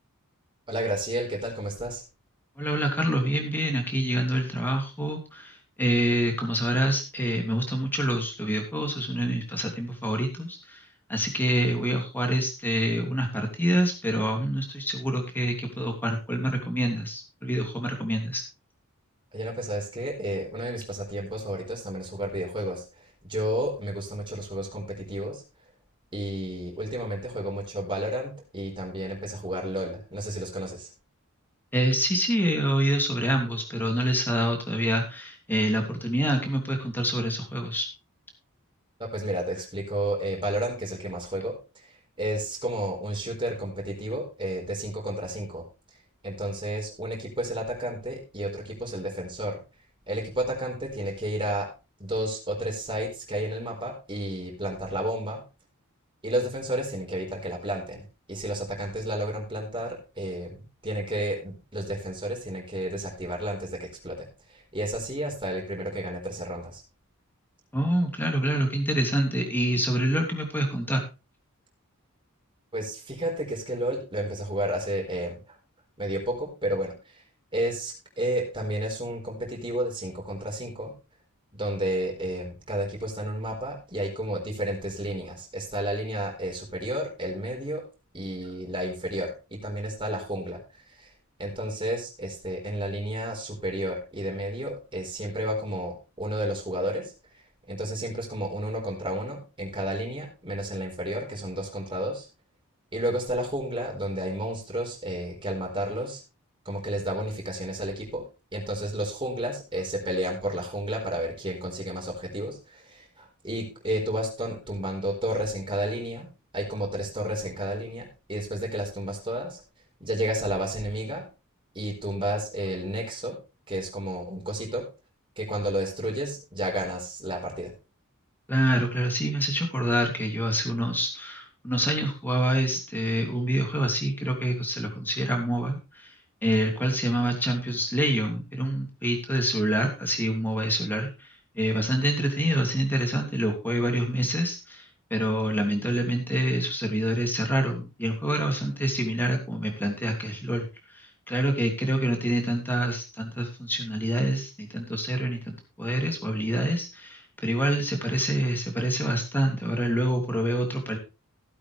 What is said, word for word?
Hola Graciel, ¿qué tal? ¿Cómo estás? Hola, hola Carlos, bien, bien, aquí llegando del trabajo. Eh, como sabrás, eh, me gustan mucho los, los videojuegos, es uno de mis pasatiempos favoritos, así que voy a jugar este, unas partidas, pero aún no estoy seguro qué, qué puedo jugar. ¿Cuál me recomiendas? ¿Cuál videojuego me recomiendas? Oye, no, pues sabes que eh, uno de mis pasatiempos favoritos también es jugar videojuegos. Yo me gustan mucho los juegos competitivos y últimamente juego mucho Valorant y también empecé a jugar LOL. No sé si los conoces. Eh, sí, sí, he oído sobre ambos, pero no les ha dado todavía eh, la oportunidad. ¿Qué me puedes contar sobre esos juegos? No, pues mira, te explico. eh, Valorant, que es el que más juego, es como un shooter competitivo eh, de cinco contra cinco. Entonces, un equipo es el atacante y otro equipo es el defensor. El equipo atacante tiene que ir a dos o tres sites que hay en el mapa y plantar la bomba. Y los defensores tienen que evitar que la planten. Y si los atacantes la logran plantar, eh, tienen que, los defensores tienen que desactivarla antes de que explote. Y es así hasta el primero que gane trece rondas. Oh, claro, claro, qué interesante. ¿Y sobre el LoL qué me puedes contar? Pues fíjate que es que LOL lo empecé a jugar hace eh, medio poco, pero bueno, es, eh, también es un competitivo de cinco contra cinco donde eh, cada equipo está en un mapa y hay como diferentes líneas. Está la línea eh, superior, el medio y la inferior, y también está la jungla. Entonces, este, en la línea superior y de medio eh, siempre va como uno de los jugadores. Entonces siempre es como un uno contra uno en cada línea, menos en la inferior, que son dos contra dos. Y luego está la jungla, donde hay monstruos eh, que al matarlos, como que les da bonificaciones al equipo. Y entonces los junglas eh, se pelean por la jungla para ver quién consigue más objetivos. Y eh, tú vas ton- tumbando torres en cada línea. Hay como tres torres en cada línea. Y después de que las tumbas todas, ya llegas a la base enemiga y tumbas el nexo, que es como un cosito, que cuando lo destruyes ya ganas la partida. Claro, claro, sí, me has hecho acordar que yo hace unos, unos años jugaba este, un videojuego así, creo que se lo considera MOBA, el cual se llamaba Champions Legion. Era un jueguito de celular, así un MOBA de celular, eh, bastante entretenido, bastante interesante. Lo jugué varios meses, pero lamentablemente sus servidores cerraron y el juego era bastante similar a como me planteas que es LOL. Claro que creo que no tiene tantas, tantas funcionalidades, ni tantos héroes, ni tantos poderes o habilidades, pero igual se parece, se parece bastante. Ahora luego probé otro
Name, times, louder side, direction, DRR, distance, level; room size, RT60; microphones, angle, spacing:
voice 1, 0.7-2.0 19.3-25.4 26.1-30.9 39.0-45.6 46.2-49.6 50.1-51.7 52.0-55.4 56.2-66.8 72.7-75.6 76.0-77.2 77.5-80.9 81.5-87.8 88.1-90.6 90.9-91.1 91.4-97.1 97.7-102.3 102.9-106.2 106.6-116.3 116.5-119.6 120.0-121.3 121.7-123.4 123.7-124.9 125.4-127.7, right 1 dB, 25° right, 0 dB, 4.4 m, -31 dB
voice 2, 2.6-18.4 31.7-37.9 67.7-71.0 128.5-161.0, equal, 10° left, 3 dB, 2.8 m, -27 dB
16.0 x 8.6 x 3.4 m, 0.30 s
head